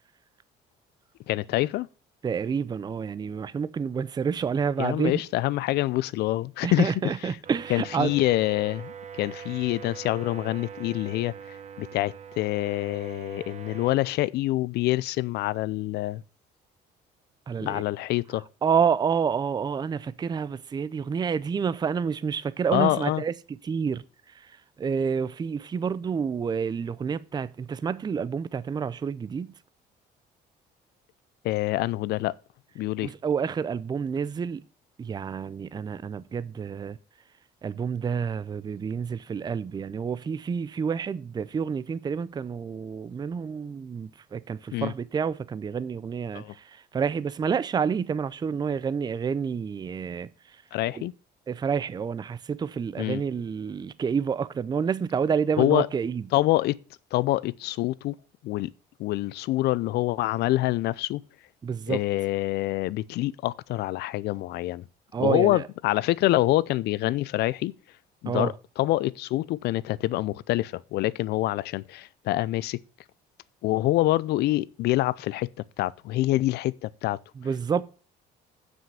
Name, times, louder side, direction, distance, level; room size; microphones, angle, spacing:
voice 1, 1.3-1.9 4.8-7.1 7.7-16.2 17.6-18.5 22.7-23.2 31.4-32.3 32.8-33.1 44.7-44.9 46.3-46.5 50.7-51.1 53.0-53.2 55.6-55.9 56.3-56.8 57.1-58.1 58.4-58.7 59.0-61.2 61.9-64.8 65.2-67.7 68.2-72.8 73.6-75.5 75.8-77.2, left 17 dB, 75° left, 0.5 m, -26 dB
voice 2, 2.2-5.2 6.6-8.1 17.5-17.8 18.6-23.3 23.6-24.0 24.8-29.5 33.0-34.6 35.0-37.0 37.6-46.6 46.9-50.3 50.9-51.1 51.5-56.2 61.6-62.0 65.1-65.6 68.3-68.5 77.4-77.8, right 6 dB, 25° right, 0.5 m, -28 dB
sound 1, 7.4-14.0, right 7 dB, 40° right, 0.9 m, -42 dB
7.3 x 6.3 x 6.8 m
cardioid pair, 110°, 17 cm